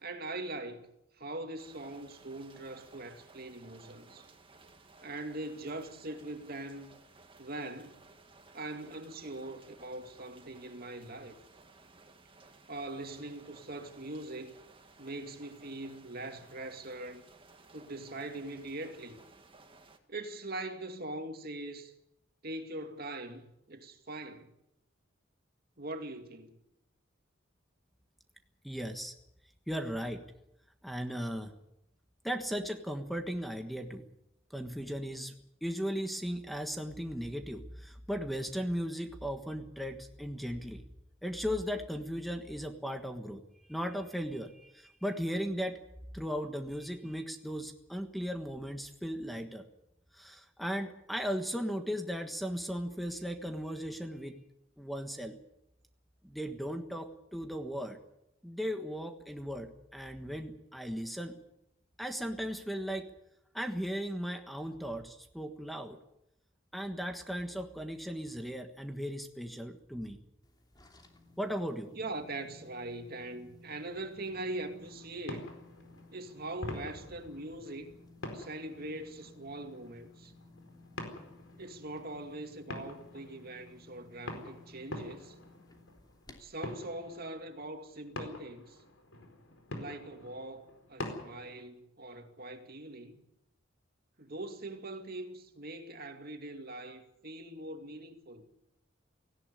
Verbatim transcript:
And I like how these songs don't trust to explain emotions and they just sit with them when I'm unsure about something in my life. Uh, listening to such music makes me feel less pressure to decide immediately. It's like the song says, take your time, it's fine. What do you think? Yes, you are right. And uh, that's such a comforting idea too. Confusion is usually seen as something negative, but Western music often treats it gently. It shows that confusion is a part of growth, not a failure. But hearing that throughout the music makes those unclear moments feel lighter. And I also noticed that some song feels like conversation with oneself. They don't talk to the world, they walk inward. And when I listen, I sometimes feel like I'm hearing my own thoughts spoke loud. And that kinds of connection is rare and very special to me. What about you? Yeah, that's right. And another thing I appreciate is how Western music celebrates small moments. It's not always about big events or dramatic changes. Some songs are about simple things like a walk, a smile, or a quiet evening. Those simple things make everyday life feel more meaningful.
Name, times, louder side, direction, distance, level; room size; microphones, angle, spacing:
voice 1, 0.0-0.8 1.2-4.3 5.0-6.9 7.4-8.0 8.5-11.4 12.7-14.6 15.0-17.2 17.7-19.2 20.1-21.9 22.4-24.5 25.8-26.5 71.9-75.5 76.1-77.9 78.3-80.3 81.6-85.3 86.4-88.8 89.7-93.2 94.2-98.4, right 2 dB, 50° right, 2.4 m, -42 dB
sound 1, 1.6-20.0, right 3 dB, 25° right, 2.1 m, -58 dB
voice 2, 28.6-29.1 29.7-30.2 30.8-31.5 32.2-34.0 34.5-35.3 35.6-40.8 41.2-43.4 43.7-45.8 46.1-49.6 50.1-54.4 54.8-55.4 56.2-58.0 58.4-61.3 62.0-63.1 63.5-66.0 66.7-70.2 71.4-71.9, equal, ahead, 1.4 m, -37 dB
sound 2, 70.4-86.7, left 2 dB, 20° left, 2.9 m, -57 dB
sound 3, 74.1-91.6, left 1 dB, 85° left, 4.5 m, -46 dB
18.0 x 17.0 x 9.9 m
head